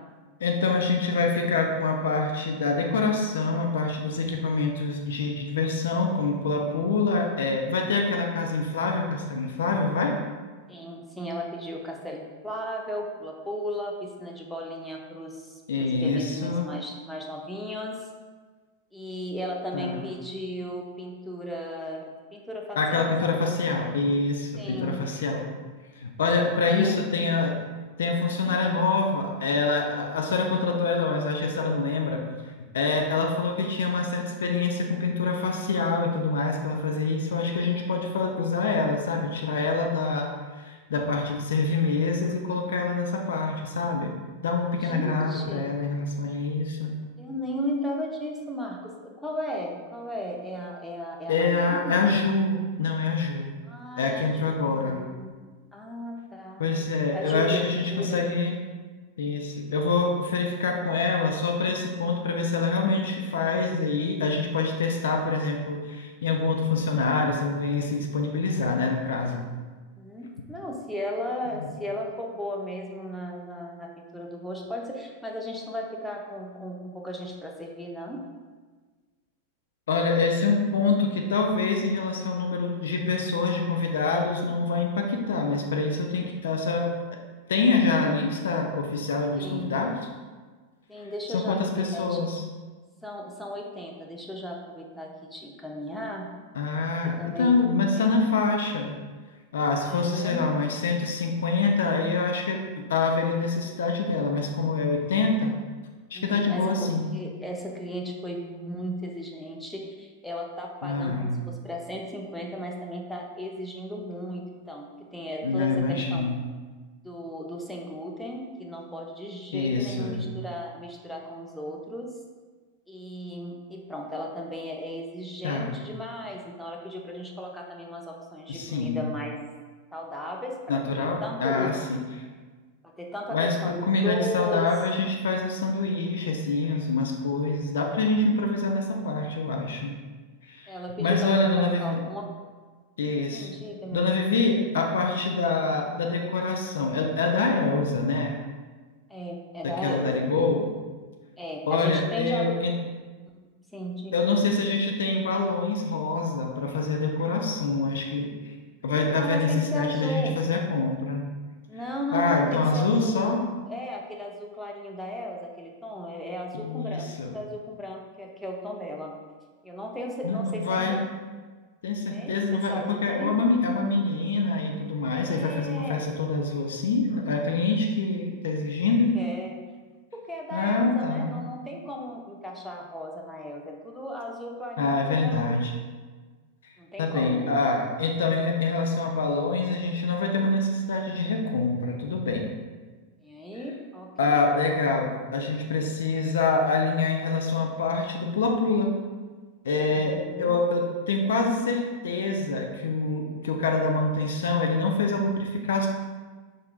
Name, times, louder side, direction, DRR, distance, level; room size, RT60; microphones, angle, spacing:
voice 1, 0.4-10.2 15.7-16.6 19.7-20.0 22.8-25.5 26.0-27.6 28.0-40.3 40.6-44.1 44.4-46.9 51.3-53.5 54.0-55.0 56.6-58.6 59.2-69.5 71.5-71.7 79.9-86.9 87.5-89.9 91.3-92.4 96.6-99.0 99.5-105.5 106.1-107.1 110.8-111.4 115.4-116.4 119.5-120.3 125.4-125.7 128.5-129.1 130.7-132.0 133.3-139.9 140.5-142.0 143.0-143.5 143.9-148.4 149.6-150.7 151.7-152.7 154.1-158.5 158.8-161.3 162.1-163.4 166.5-167.3 170.2-171.0 171.8-179.2 180.5-181.4 184.8-185.7 187.0-192.5 194.2-198.9 199.6-205.9, left 4 dB, 65° left, 3 dB, 0.4 m, -26 dB
voice 2, 10.7-18.1 18.9-23.6 24.6-25.0 26.2-27.0 28.4-28.6 44.8-45.7 47.2-52.1 53.6-58.2 70.0-78.2 89.3-89.7 90.9-92.3 93.0-96.3 97.0-97.5 97.9-98.1 99.8-100.5 106.1-116.3 117.0-122.1 122.9-129.3 129.9-131.8 132.8-134.7 140.7-142.3 143.3-144.3 145.4-145.7 149.1-150.3 151.4-152.5 153.3-154.5 159.1-160.4 161.7-163.3 163.7-167.1 167.3-169.1 169.6-171.0 172.1-173.3 175.3-176.0 179.1-179.5 180.1-185.6 186.8-187.7 193.2-194.8 199.9-200.6, equal, 5° left, -1 dB, 0.6 m, -36 dB
5.3 x 3.7 x 2.3 m, 1.4 s
figure-of-eight pair, 90°, 0 cm